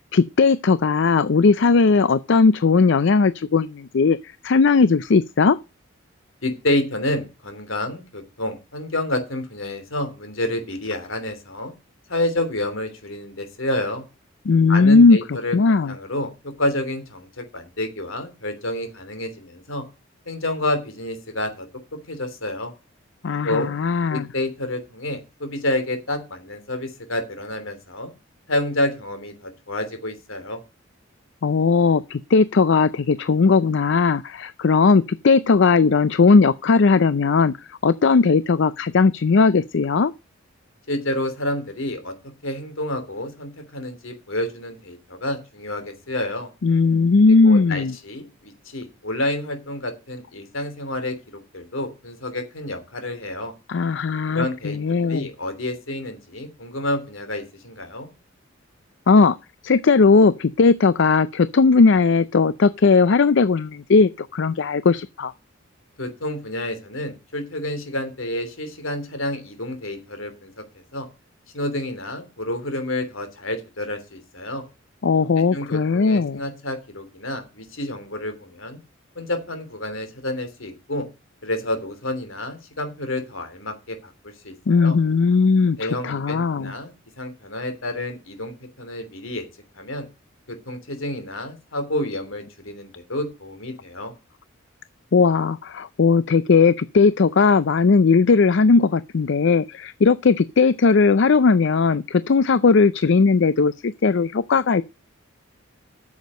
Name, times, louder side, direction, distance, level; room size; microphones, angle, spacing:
voice 1, 0.1-4.2 4.4-5.6 14.5-15.9 23.2-24.3 31.4-40.1 46.6-47.9 53.7-55.3 59.1-59.4 59.6-65.3 75.0-76.4 84.7-85.8 86.0-86.7 95.1-104.8, left 4 dB, 60° left, 0.5 m, -17 dB
voice 2, 6.4-11.7 12.1-14.0 14.7-15.6 15.9-19.8 20.2-21.7 22.1-22.7 23.4-23.7 24.1-28.1 28.5-30.6 40.9-42.1 42.4-46.5 47.3-51.2 51.5-53.5 54.3-54.8 55.1-58.1 66.0-70.5 70.9-71.1 71.5-74.6 75.5-78.8 79.1-81.1 81.4-85.0 85.8-89.4 89.7-90.1 90.5-94.1, left 1 dB, 75° left, 3.1 m, -29 dB
9.3 x 7.2 x 6.4 m
head